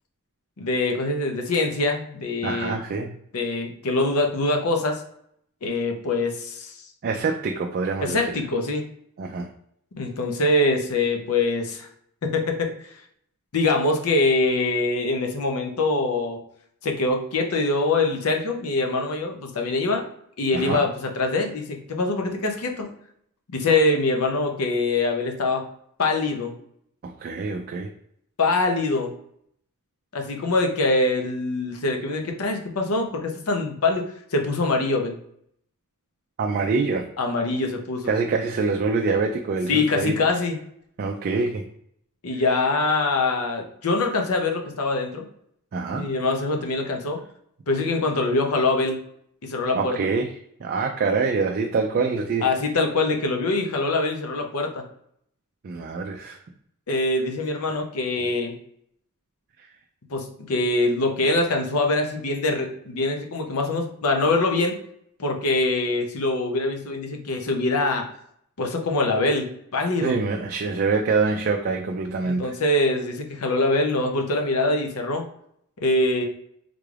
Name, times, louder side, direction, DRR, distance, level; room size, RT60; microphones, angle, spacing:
voice 1, 0.6-2.8 3.3-5.0 5.6-6.8 8.0-8.9 10.0-11.9 12.2-12.7 13.5-16.4 16.8-20.0 20.4-22.9 23.5-25.7 26.0-26.5 28.4-29.1 30.1-34.0 34.3-35.2 37.2-38.1 39.7-40.6 42.2-45.3 45.9-47.2 47.7-49.0 49.4-50.0 52.4-54.8 56.9-58.5 60.1-64.8 65.2-68.1 68.6-70.2 72.2-75.2 75.8-76.2, left 2 dB, 70° left, 3 dB, 0.7 m, -24 dB
voice 2, 2.4-3.1 7.0-8.4 9.2-9.5 20.5-20.8 27.0-27.9 36.4-37.0 38.1-40.2 41.0-41.7 45.7-46.1 49.7-50.3 50.6-52.5 55.6-56.4 70.0-72.5, right 4 dB, 45° right, 3 dB, 0.3 m, -25 dB
3.7 x 3.2 x 2.4 m, 0.70 s
head